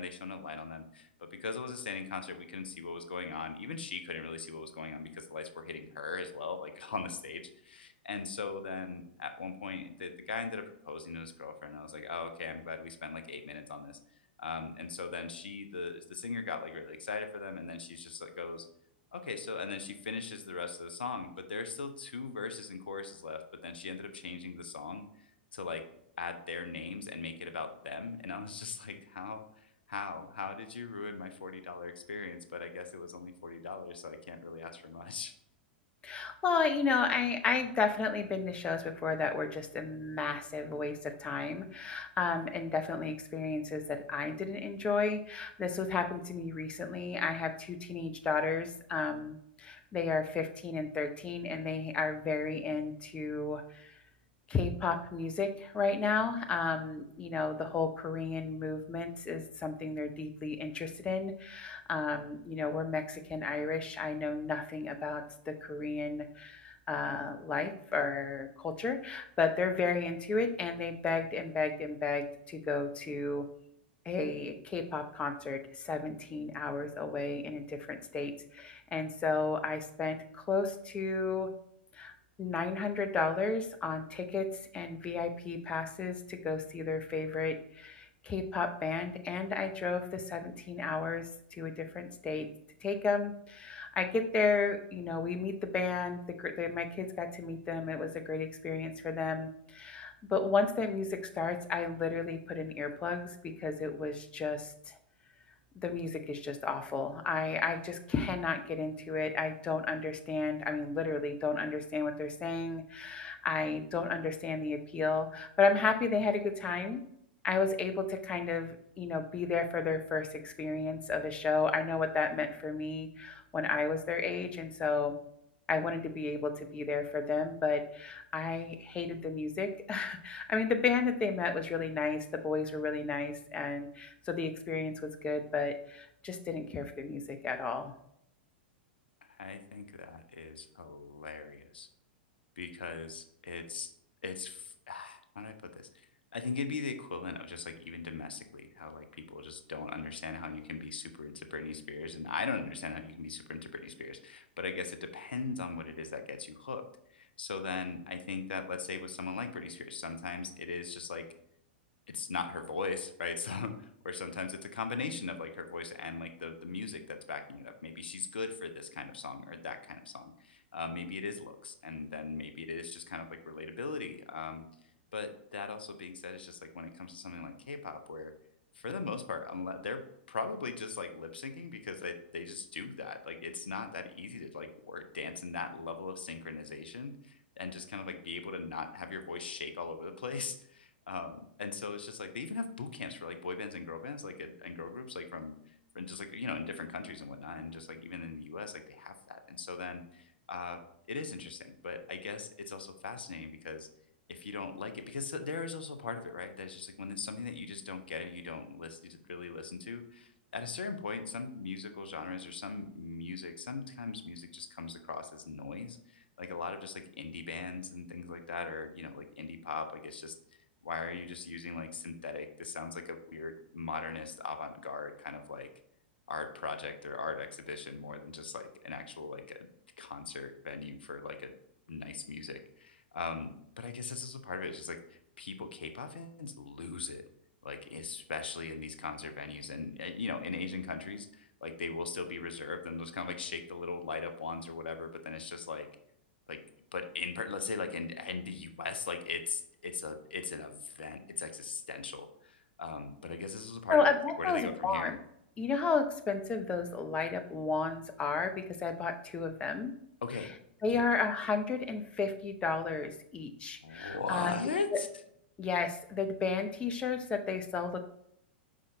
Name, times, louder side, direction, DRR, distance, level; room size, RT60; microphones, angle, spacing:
voice 1, 0.0-14.0 14.4-18.7 19.1-25.8 26.2-35.3 139.3-141.9 142.6-143.9 144.2-146.1 146.3-156.8 157.1-161.3 162.1-174.7 175.1-178.3 178.8-180.0 180.3-200.8 201.1-203.9 204.3-220.3 220.8-225.7 226.3-229.7 230.0-231.5 231.9-235.0 235.4-237.2 237.6-245.9 246.5-246.6 246.9-255.2 260.2-260.5 260.9-261.0 263.8-265.1, left 5 dB, 70° left, 8 dB, 0.6 m, -39 dB
voice 2, 36.0-54.0 54.5-73.5 74.1-81.5 81.9-82.1 82.4-84.5 84.7-92.5 92.8-105.0 105.8-117.0 117.4-125.1 125.7-137.9 253.9-255.2 255.6-259.9 260.8-264.5 264.9-265.0 265.6-268.0, left 4 dB, 20° left, 7 dB, 0.6 m, -33 dB
5.5 x 5.0 x 3.8 m, 0.73 s
figure-of-eight pair, 95°, 6 cm